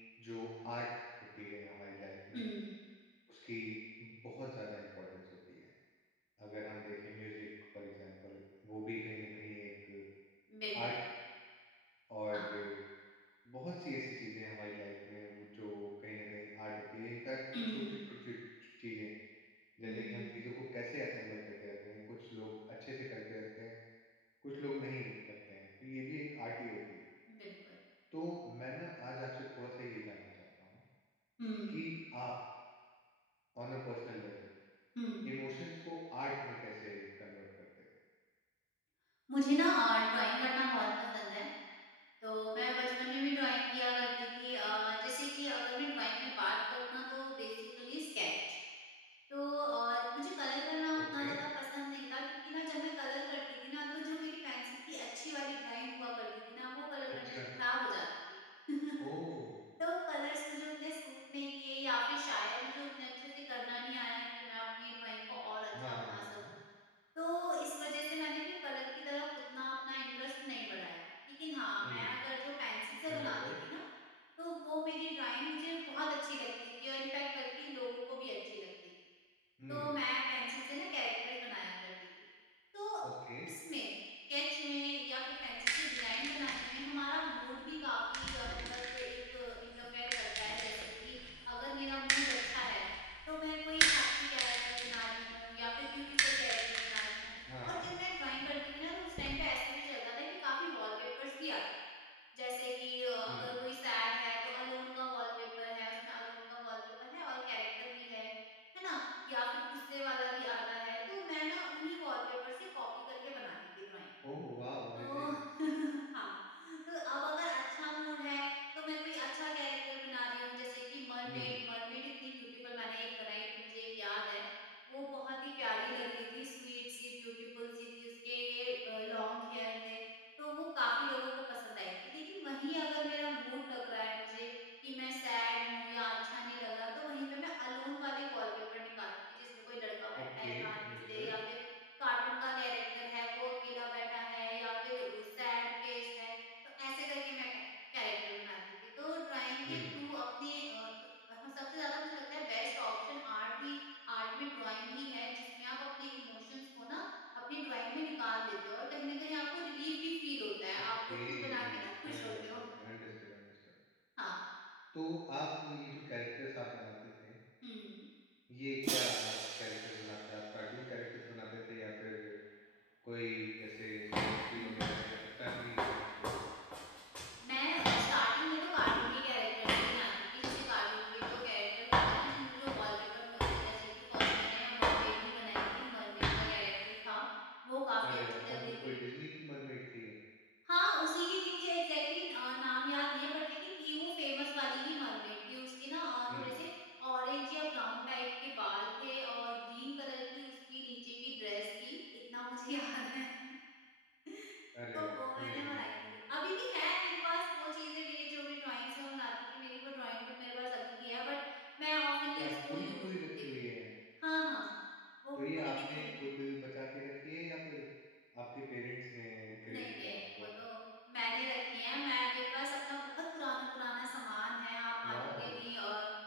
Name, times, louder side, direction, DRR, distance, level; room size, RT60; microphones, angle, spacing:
voice 1, 0.2-0.9 1.3-2.4 3.3-5.7 6.4-7.5 7.7-10.0 10.7-10.9 12.1-12.8 13.5-18.4 18.8-19.1 19.8-23.7 24.4-27.0 28.1-30.8 31.7-32.4 33.5-34.5 35.2-37.5 37.8-37.9 50.9-51.4 57.1-57.5 59.0-59.6 65.7-66.5 71.8-72.1 73.1-73.6 79.6-79.9 83.0-83.5 97.5-97.9 103.2-103.5 114.2-115.4 121.3-121.5 140.1-141.3 149.6-149.9 160.7-160.8 161.1-161.8 162.1-163.5 164.9-167.0 167.2-167.4 168.5-172.4 173.0-176.5 182.0-182.4 188.0-190.2 196.3-196.5 204.7-206.0 212.4-213.9 215.3-217.9 218.3-220.5 225.0-225.6, left 1 dB, 40° left, -7 dB, 1.8 m, -46 dB
voice 2, 2.3-2.8 10.5-10.8 12.3-12.5 17.5-18.0 19.8-20.4 27.3-27.8 31.4-31.8 34.9-35.3 39.3-41.5 42.2-48.3 49.3-58.4 58.7-59.1 59.8-66.2 66.5-66.6 67.2-73.8 74.4-78.7 79.7-81.9 82.7-83.0 83.6-84.0 84.3-91.1 91.5-92.9 93.3-97.3 97.6-101.6 102.3-108.3 108.7-114.1 114.9-118.5 118.7-124.4 124.9-130.0 130.4-134.5 134.8-141.6 142.0-146.3 146.8-147.6 147.9-153.8 154.1-157.0 157.3-162.6 162.9-163.0 164.2-164.4 167.6-168.0 174.5-175.0 177.4-183.7 184.1-187.2 187.6-189.0 190.6-196.7 197.0-203.3 204.3-204.6 204.9-211.4 211.8-213.1 214.2-214.7 215.2-216.1 219.6-226.1, left 1 dB, 85° left, -6 dB, 2.8 m, -40 dB
sound 1, 85.3-99.4, right 3 dB, 80° right, 1.1 m, -40 dB
Crash cymbal, 168.8-171.8, right 7 dB, 40° right, 0.3 m, -42 dB
sound 2, 174.1-174.4 174.8-175.0 175.5-175.9 176.2-176.4 176.7-177.3 177.8-178.0 178.8-179.0 179.6-179.9 180.4-180.6 181.2-181.3 181.9-182.1 182.7-183.0 183.4-183.7 184.1-184.4 184.8-185.1 185.6-185.8 186.2-186.4, equal, 10° left, 1.7 m, -34 dB
12.5 x 6.1 x 3.9 m, 1.5 s
head